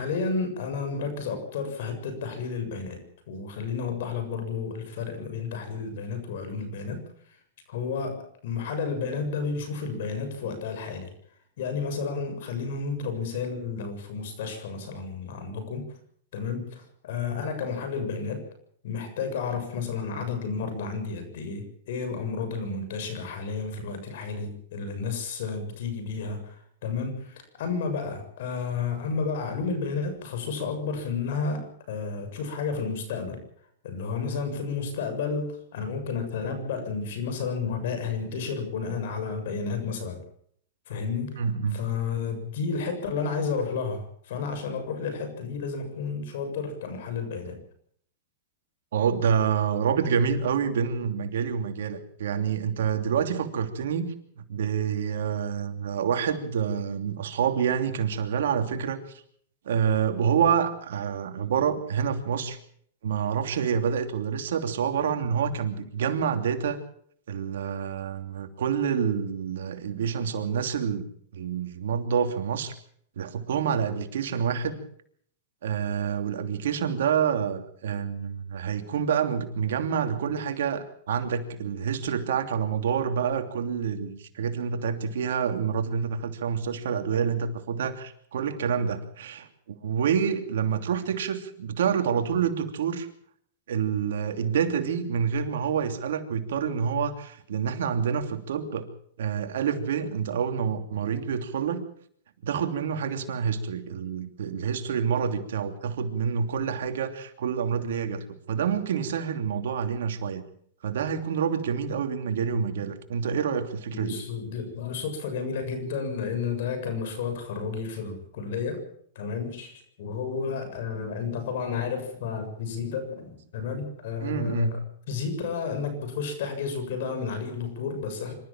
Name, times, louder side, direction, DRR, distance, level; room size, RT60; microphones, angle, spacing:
voice 1, 0.0-7.0 7.7-11.1 11.6-15.9 16.3-18.5 18.8-33.4 33.8-40.2 40.9-41.4 41.7-47.6 113.9-118.8 119.2-124.8 125.1-128.3, left 5 dB, 70° left, 8 dB, 7.2 m, -31 dB
voice 2, 41.4-41.8 48.9-59.2 59.6-62.6 63.0-66.8 67.3-71.0 71.3-72.7 73.2-74.8 75.6-93.1 93.7-98.9 99.2-101.8 102.4-110.4 110.8-114.2 124.2-124.8, right 7 dB, 80° right, 7 dB, 2.9 m, -27 dB
26.0 x 14.0 x 7.5 m, 0.64 s
hypercardioid pair, 130°, 0 cm